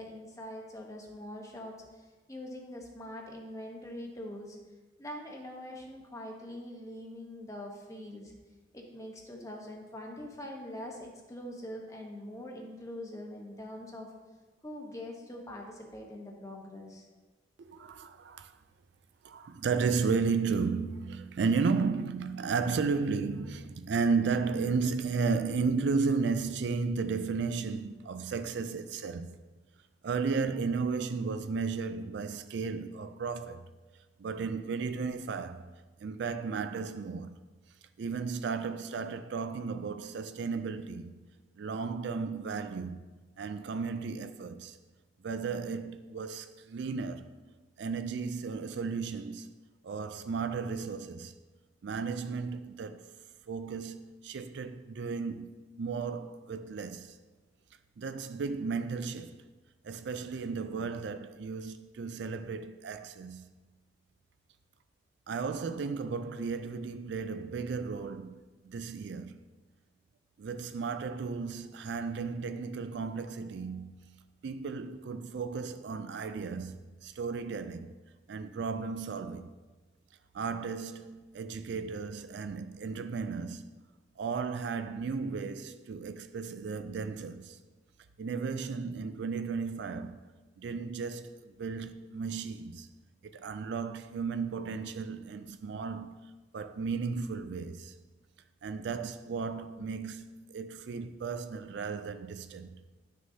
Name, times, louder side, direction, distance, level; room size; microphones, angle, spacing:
voice 1, 0.0-4.6 5.0-8.3 8.7-14.1 14.6-17.0, left 1 dB, 15° left, 1.1 m, -43 dB
voice 2, 17.6-18.6 19.2-29.4 30.0-33.7 34.2-35.7 36.0-37.4 38.0-41.2 41.6-43.0 43.4-44.8 45.2-47.4 47.8-49.5 49.8-51.3 51.8-53.1 53.5-55.5 55.8-57.2 58.0-59.5 59.8-63.4 65.3-68.4 68.6-69.4 70.4-77.9 78.3-79.5 80.3-83.7 84.2-87.6 88.2-90.2 90.6-92.9 93.2-98.0 98.6-102.8, right 5 dB, 65° right, 0.4 m, -34 dB
11.0 x 6.3 x 2.8 m
head